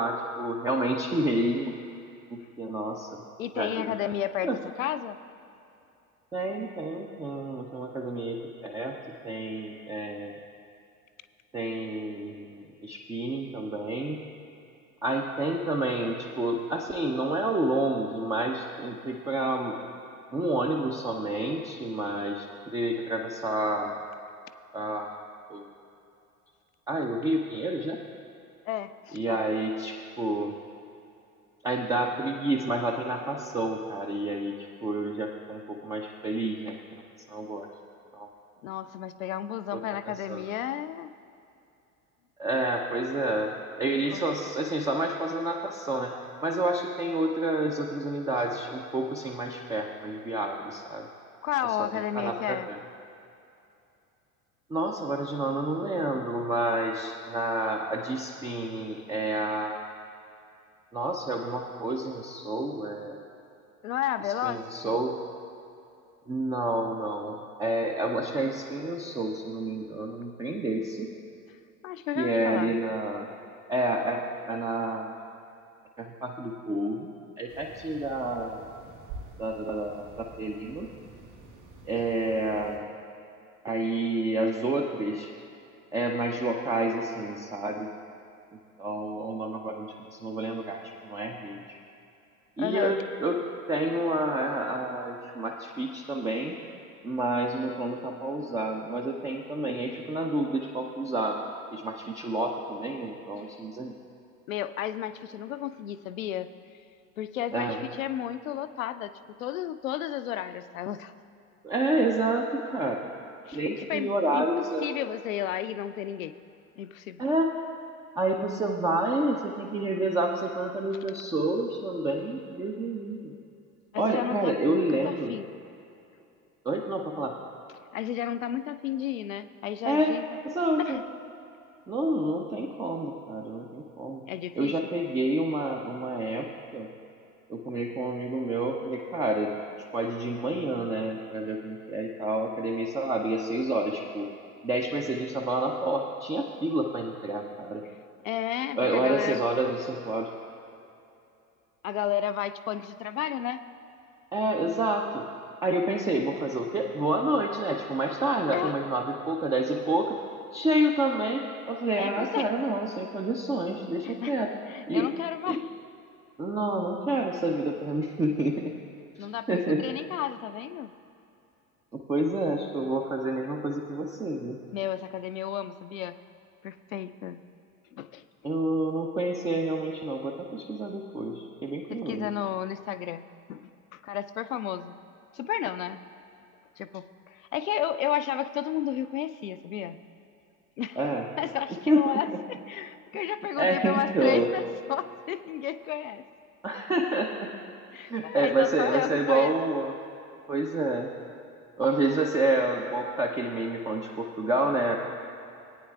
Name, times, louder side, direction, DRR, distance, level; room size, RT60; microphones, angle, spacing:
voice 1, 0.0-1.7 2.3-3.2 3.6-3.9 4.4-4.6 6.3-9.0 9.2-10.4 11.5-14.3 15.0-19.8 20.3-24.0 24.7-25.7 26.9-28.0 29.1-30.5 31.6-34.5 34.8-36.7 37.3-37.7 38.1-38.3 39.7-40.4 42.4-43.5 43.8-46.1 46.4-51.1 51.8-51.9 52.1-52.8 54.7-59.8 60.9-63.2 64.4-65.2 66.3-71.1 72.2-73.3 73.7-75.2 76.0-77.1 77.4-78.7 79.4-80.9 81.8-82.9 83.6-85.3 85.9-87.9 88.8-91.8 92.6-96.6 97.0-101.4 101.7-103.9 107.5-107.8 111.6-113.1 113.5-114.9 117.2-117.5 118.2-123.3 124.0-125.3 126.6-127.3 129.9-130.1 130.4-131.0 131.9-134.2 134.6-136.9 137.5-139.5 139.9-144.3 144.6-147.8 148.8-150.3 154.3-155.3 155.6-160.2 160.5-164.5 164.9-165.1 165.5-165.6 166.4-168.7 169.2-169.8 171.9-174.6 178.4-182.3 191.0-191.3 191.9-192.0 193.6-194.5 196.6-197.5 198.1-200.0 200.5-201.1 201.8-205.0, right 1 dB, 10° right, 1 dB, 0.3 m, -29 dB
voice 2, 3.4-5.2 28.7-29.4 38.6-41.1 44.1-44.3 51.4-52.7 63.8-65.0 71.8-72.8 92.6-93.0 104.5-106.5 107.2-109.1 109.4-111.1 113.5-113.6 113.9-114.5 114.8-116.3 116.8-117.2 123.9-124.5 124.9-125.5 127.9-130.4 130.9-131.0 134.3-135.0 148.2-149.4 151.8-153.6 158.5-158.7 161.9-162.5 164.0-164.4 164.7-165.6 169.2-170.9 174.7-176.2 176.6-177.4 177.9-178.2 181.9-185.0 185.3-186.0 186.8-190.0 190.8-191.0 191.4-194.6 194.9-196.2 197.9-199.5, left 12 dB, 70° left, 13 dB, 0.5 m, -32 dB
sound 1, 77.5-82.8, right 3 dB, 55° right, 2.5 m, -47 dB
18.5 x 9.1 x 2.3 m, 2.7 s
figure-of-eight pair, 70°, 42 cm